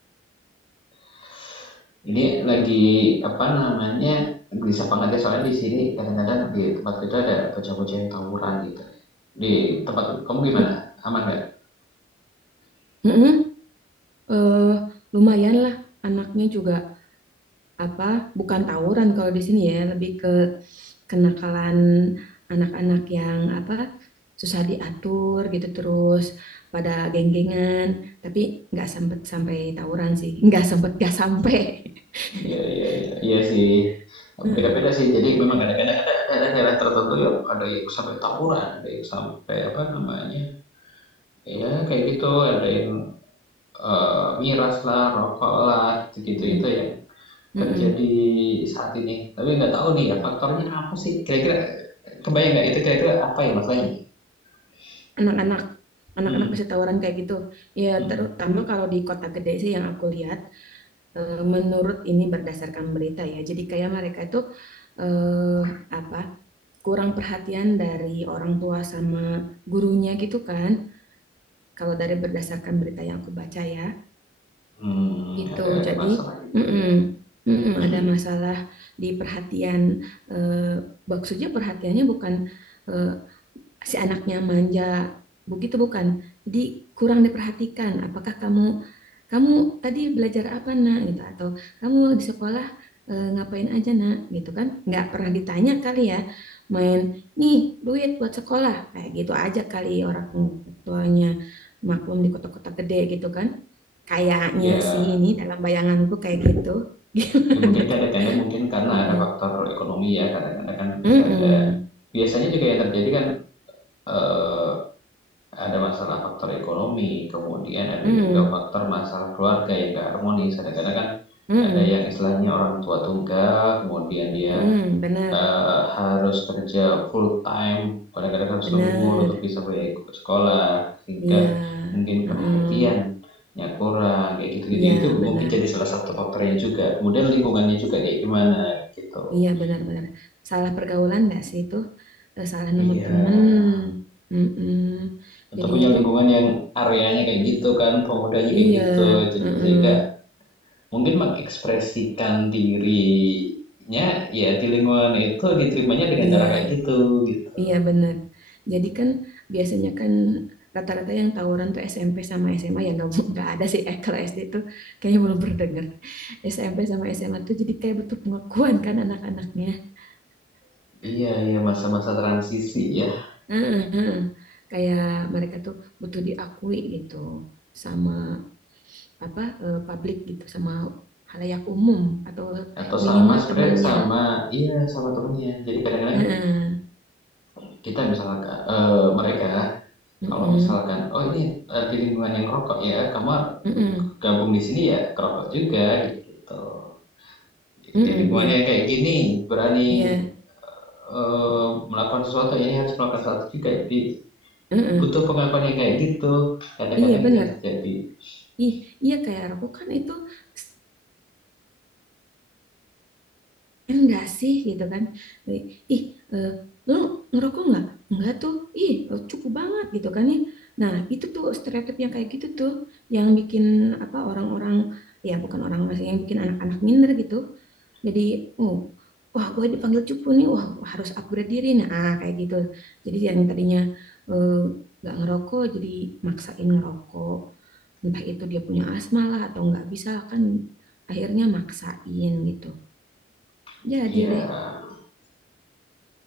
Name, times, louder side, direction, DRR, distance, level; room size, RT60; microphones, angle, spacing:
voice 1, 1.2-1.7 2.0-8.9 9.4-10.7 11.0-11.4 32.3-40.5 41.5-43.1 43.8-46.9 47.6-51.8 52.1-53.9 54.8-55.0 56.3-56.5 58.0-58.2 74.8-76.8 77.8-78.0 104.6-105.1 107.5-111.6 112.1-113.3 114.1-114.8 115.5-121.1 121.6-124.7 125.3-129.9 130.2-131.5 131.9-133.1 133.5-138.8 139.1-139.4 142.8-143.7 145.5-150.0 150.9-153.5 153.9-157.7 171.0-173.3 182.8-186.2 187.6-189.8 190.3-193.8 194.2-196.1 196.5-196.9 197.2-197.3 198.0-200.2 201.0-204.1 204.9-208.4 244.1-244.9, left 1 dB, 30° left, 2 dB, 6.2 m, -22 dB
voice 2, 13.0-13.4 14.3-14.8 15.1-15.8 16.0-16.8 17.8-23.9 24.4-28.0 28.3-31.7 32.1-32.5 32.8-33.0 34.4-34.8 46.4-46.6 47.5-47.9 50.2-50.3 55.2-55.6 56.2-57.4 57.8-60.8 61.1-66.3 66.8-70.8 71.8-73.9 75.4-76.2 76.5-77.1 77.5-80.8 81.1-82.6 82.9-83.1 83.8-85.1 85.5-86.1 86.5-86.7 87.0-88.9 89.3-92.7 93.1-97.1 97.4-100.5 100.9-102.3 102.6-103.5 104.1-106.8 107.1-107.8 108.2-108.4 108.9-109.2 111.0-111.8 118.0-118.5 121.5-121.9 124.5-125.4 128.6-129.3 131.2-132.0 132.2-132.9 134.7-135.5 139.3-141.9 142.4-144.0 144.3-146.0 148.5-150.0 156.2-156.7 157.6-158.2 158.7-160.4 160.7-170.1 173.5-174.3 174.7-175.7 176.1-177.4 177.8-178.4 178.9-180.9 181.3-184.0 186.1-186.8 190.2-190.8 193.6-194.0 197.9-198.5 199.9-200.3 204.7-205.1 207.0-207.5 208.6-208.7 209.0-210.4 213.9-215.6 215.9-216.0 216.3-216.5 216.9-217.8 218.1-220.4 220.8-222.8 223.1-227.4 228.0-228.8 229.3-234.7 235.0-237.4 238.0-240.6 241.1-242.7 243.8-244.5, right 1 dB, 45° right, 7 dB, 2.1 m, -22 dB
28.5 x 11.5 x 2.3 m, 0.36 s
head